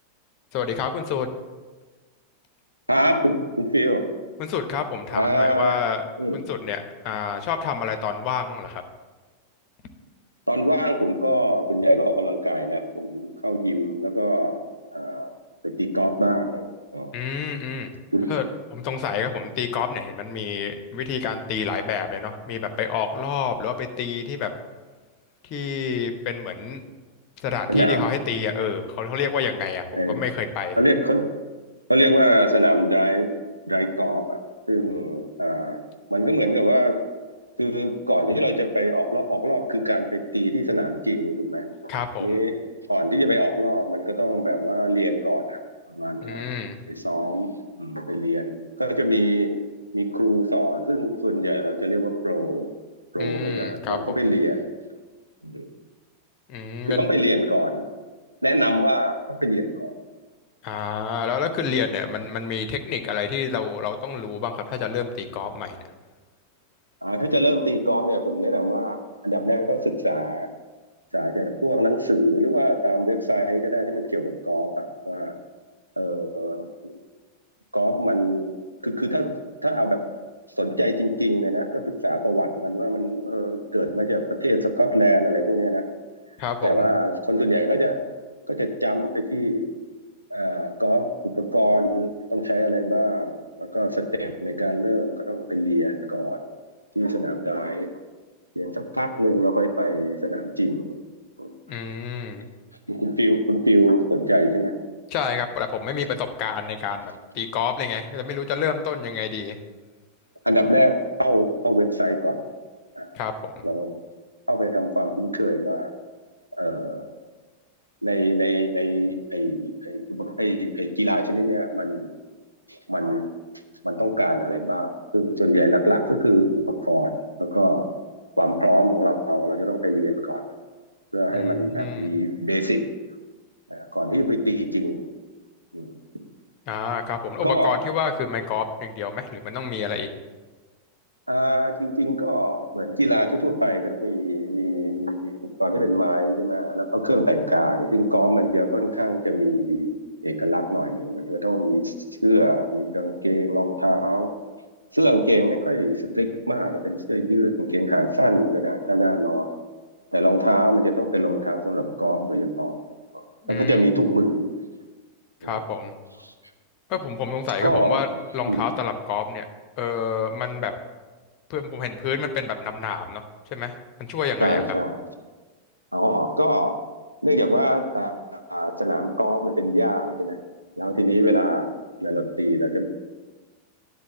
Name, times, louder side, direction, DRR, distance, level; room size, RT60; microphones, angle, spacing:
voice 1, 0.5-1.3 4.4-6.0 6.3-8.8 17.1-17.9 18.3-18.4 18.7-24.5 25.4-26.8 27.4-30.8 41.9-42.4 46.2-46.8 53.2-54.3 56.5-57.1 60.6-65.8 86.4-86.9 101.7-102.4 105.1-109.6 113.1-113.5 131.3-132.1 136.7-140.1 163.4-164.0 165.4-165.9 166.9-169.5 169.8-170.7 171.5-173.7 174.0-174.6, left 7 dB, 40° left, 8 dB, 0.9 m, -28 dB
voice 2, 2.9-4.1 5.1-5.8 6.2-6.4 10.5-14.6 14.9-15.3 15.6-17.1 18.1-18.3 27.7-28.1 29.9-30.2 30.8-31.3 31.9-33.4 33.7-34.4 34.7-35.8 36.1-37.0 37.6-41.7 42.2-42.6 42.9-45.6 45.9-46.5 46.9-47.5 47.8-49.5 49.9-52.7 53.1-54.6 55.4-55.7 56.9-57.8 58.4-59.9 67.0-69.0 69.2-70.5 71.1-75.3 76.0-77.0 77.7-78.5 78.8-79.3 79.6-80.0 80.6-85.9 86.6-88.0 88.5-89.6 90.3-96.5 96.9-97.9 98.6-101.0 101.4-101.5 102.9-104.8 110.5-112.4 112.9-113.1 113.6-113.9 114.5-115.9 116.6-117.1 118.0-122.1 122.7-123.3 123.8-127.1 127.4-127.9 128.4-130.4 131.1-132.8 133.7-135.0 135.7-135.9 137.4-137.7 141.3-149.9 150.2-151.9 152.2-154.3 154.9-159.5 160.1-162.7 163.1-164.5 165.4-165.6 167.6-168.0 168.5-168.7 174.4-174.9 175.9-176.8 177.2-180.4 180.8-181.7 182.0-182.8, equal, 90° right, 5 dB, 0.7 m, -23 dB
10.0 x 4.1 x 7.1 m, 1.3 s
figure-of-eight pair, 90°, 0 cm